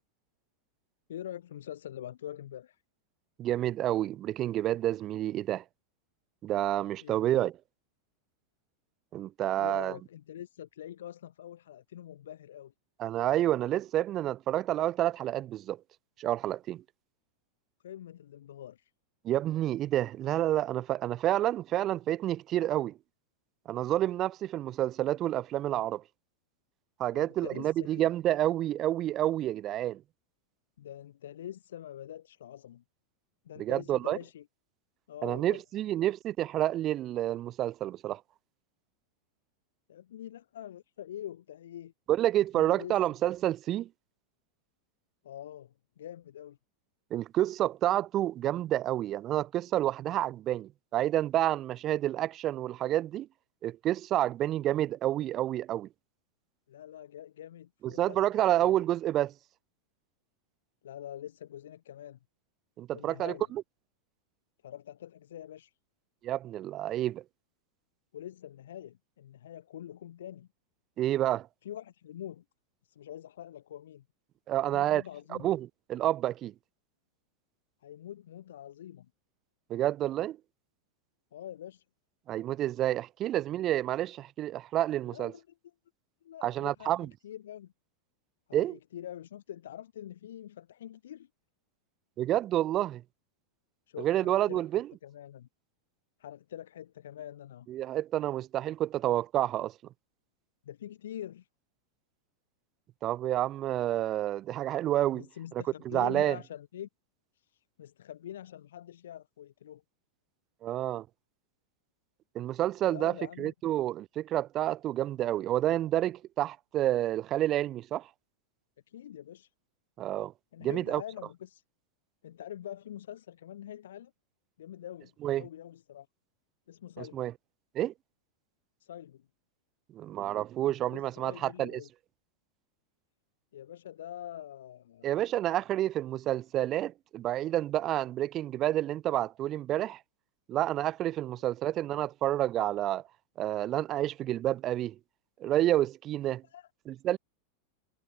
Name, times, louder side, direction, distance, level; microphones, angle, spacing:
voice 1, 1.1-2.8 7.0-7.4 9.6-12.7 17.8-18.9 27.1-28.1 30.8-32.8 33.4-34.4 35.1-35.6 39.9-41.9 42.5-43.0 45.2-46.6 56.7-58.2 58.5-58.8 60.8-62.2 62.9-63.5 64.6-65.7 68.1-70.5 71.6-72.4 72.8-74.0 74.6-75.5 77.8-79.1 81.3-81.8 85.1-85.4 86.2-86.9 87.2-87.7 88.5-91.3 93.9-94.6 95.0-95.5 96.2-97.7 100.6-101.5 105.1-106.9 107.4-107.5 107.8-109.8 112.9-113.5 118.9-119.5 120.5-121.6 122.2-124.1 124.6-125.1 125.4-126.1 126.7-127.2 128.8-129.2 130.9-131.9 133.5-135.1 141.4-141.5 146.5-146.7, left 11 dB, 60° left, 0.8 m, -44 dB
voice 2, 3.4-5.6 6.4-7.6 9.1-9.9 13.0-15.8 16.2-16.8 19.2-23.0 23.7-26.0 27.0-30.0 33.6-34.2 35.2-38.2 42.1-43.9 47.1-53.3 53.6-55.9 57.8-59.3 62.8-63.6 66.2-67.2 71.0-71.5 74.5-75.0 75.3-76.5 79.7-80.4 82.3-85.3 86.4-87.1 88.5-88.7 92.2-93.0 94.0-94.9 97.7-99.7 103.0-105.3 105.9-106.4 110.6-111.1 112.3-118.1 120.0-120.3 120.6-121.0 125.2-125.5 127.0-127.3 127.7-127.9 129.9-131.8 135.0-140.0 140.5-143.0 143.4-145.0 145.4-146.4 146.9-147.2, right 13 dB, 30° right, 0.3 m, -29 dB
figure-of-eight pair, 90°, 0 cm